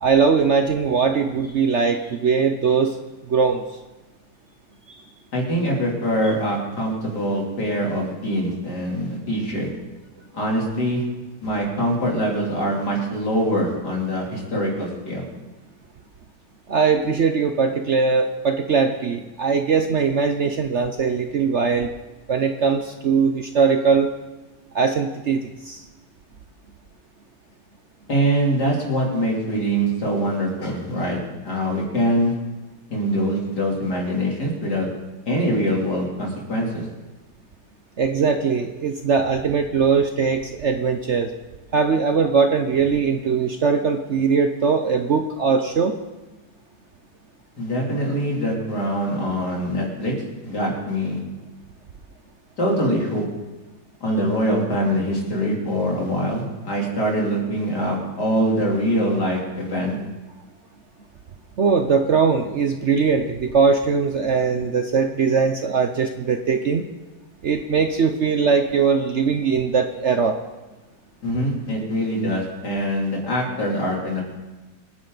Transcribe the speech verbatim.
I love imagining what it would be like to wear those grounds. I think I prefer a comfortable pair of jeans and a t-shirt. Honestly, my comfort levels are much lower on the historical scale. I appreciate your particular particularity. I guess my imagination runs a little wild when it comes to historical aesthetics. And that's what makes reading so wonderful, right? Uh, we can indulge those imaginations without any real world consequences. Exactly, it's the ultimate low stakes adventure. Have you ever gotten really into historical period though, a book or show? Definitely the Crown on Netflix got me totally hooked on the royal family history for a while. I started looking up all the real life events. Oh, The Crown is brilliant. The costumes and the set designs are just breathtaking. It makes you feel like you are living in that era. Mhm, it really does. And the actors are phenomenal.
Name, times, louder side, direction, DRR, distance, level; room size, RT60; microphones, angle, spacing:
voice 1, 0.0-3.0 3.3-3.6 4.9-5.0 16.7-21.9 22.3-24.1 24.7-25.8 38.0-41.3 41.7-46.0 61.6-66.8 67.4-70.4, right 5 dB, 55° right, 6 dB, 0.9 m, -20 dB
voice 2, 5.3-9.7 10.3-11.1 11.4-15.3 28.1-31.2 31.4-32.4 32.9-34.9 35.3-36.9 47.6-50.1 50.4-51.2 52.6-53.2 54.0-60.0 71.2-74.2, equal, 70° left, -2 dB, 3.8 m, -23 dB
25.0 x 9.9 x 4.0 m, 1.1 s
omnidirectional pair, 1.8 m